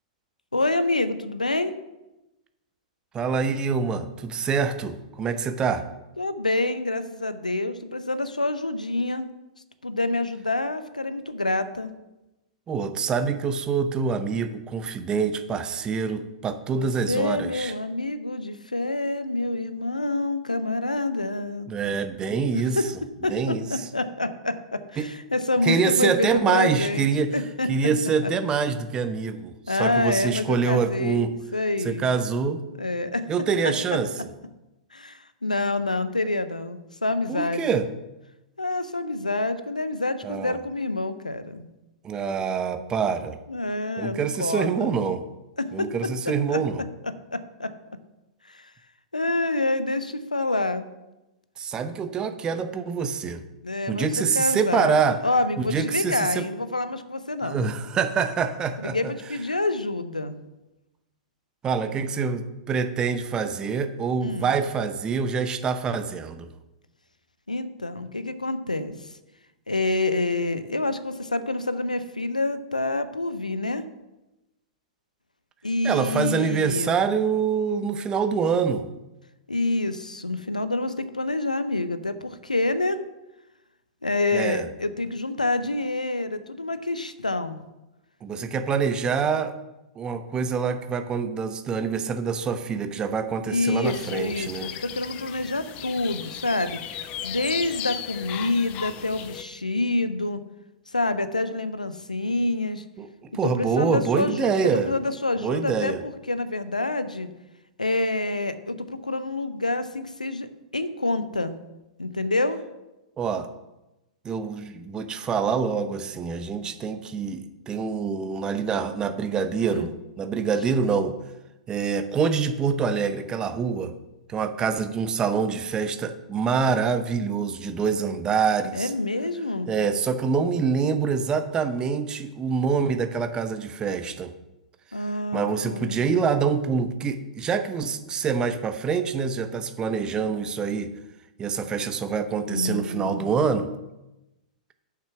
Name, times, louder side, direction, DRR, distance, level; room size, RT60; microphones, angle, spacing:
voice 1, 0.5-1.7 6.2-9.3 9.8-11.9 16.7-21.7 22.5-22.9 23.2-27.1 27.3-27.7 29.7-32.1 32.8-33.3 33.6-33.7 34.9-37.7 38.6-41.7 43.5-44.9 45.6-45.9 46.5-46.6 47.3-47.7 48.5-48.7 49.1-50.9 53.6-54.1 54.3-57.6 58.8-60.4 64.2-64.5 67.5-68.9 69.7-73.8 75.6-77.0 79.5-83.0 84.0-87.6 93.5-96.8 97.2-100.4 100.9-102.8 103.4-104.5 104.8-107.3 107.8-110.5 110.7-111.6 112.0-112.6 119.6-119.9 128.7-129.7 134.9-136.4 142.5-143.3, left 2 dB, 85° left, 12 dB, 0.6 m, -27 dB
voice 2, 3.1-5.9 12.7-17.7 21.7-22.8 23.3-23.7 25.0-25.1 25.6-27.4 27.7-31.3 31.8-32.6 33.3-34.1 37.3-37.9 40.2-40.6 42.0-43.4 44.0-45.2 45.7-46.8 51.6-53.4 53.9-55.2 55.6-56.5 57.4-59.1 61.6-66.5 75.8-78.9 84.3-84.7 88.2-89.6 90.0-94.7 103.0-104.9 105.4-106.0 113.2-113.5 114.2-121.1 121.7-123.9 124.3-128.9 129.7-134.3 135.3-140.9 141.4-143.7, right 5 dB, 20° right, 9 dB, 0.6 m, -25 dB
sound 1, 93.8-99.4, left 10 dB, 30° left, 0.6 m, -36 dB
7.4 x 5.9 x 5.9 m, 0.99 s
figure-of-eight pair, 105°, 4 cm